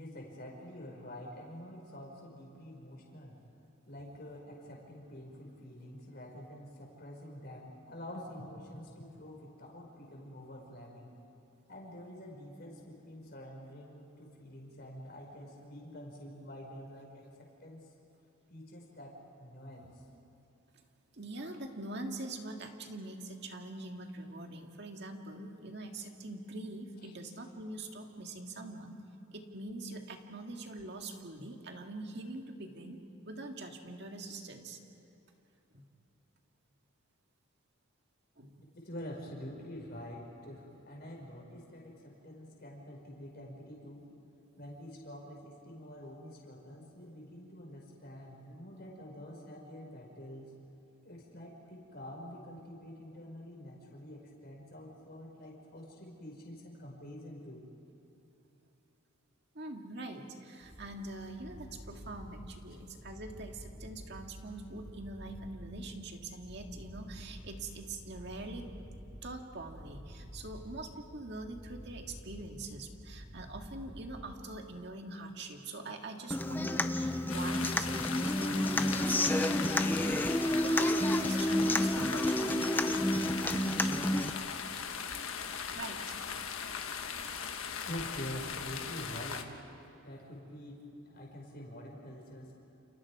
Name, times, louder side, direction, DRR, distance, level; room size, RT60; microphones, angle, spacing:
voice 1, 0.0-3.4 3.9-11.1 11.7-17.9 18.5-20.0 27.0-27.1 38.6-44.1 44.6-50.6 51.0-57.7 87.8-89.7 90.0-92.5, equal, 50° left, -1 dB, 5.3 m, -47 dB
voice 2, 21.1-29.0 29.3-34.8 35.7-35.8 38.4-38.6 59.5-68.7 69.2-80.0 80.4-84.3 85.7-86.2, right 2 dB, 55° right, 3 dB, 2.1 m, -44 dB
sound 1, 60.6-74.9, equal, 10° right, 2.1 m, -50 dB
Human voice / Acoustic guitar, 76.3-84.3, left 1 dB, 10° left, 0.6 m, -30 dB
sound 2, 77.3-89.4, left 6 dB, 85° left, 1.5 m, -39 dB
29.0 x 28.5 x 4.9 m, 2.9 s
head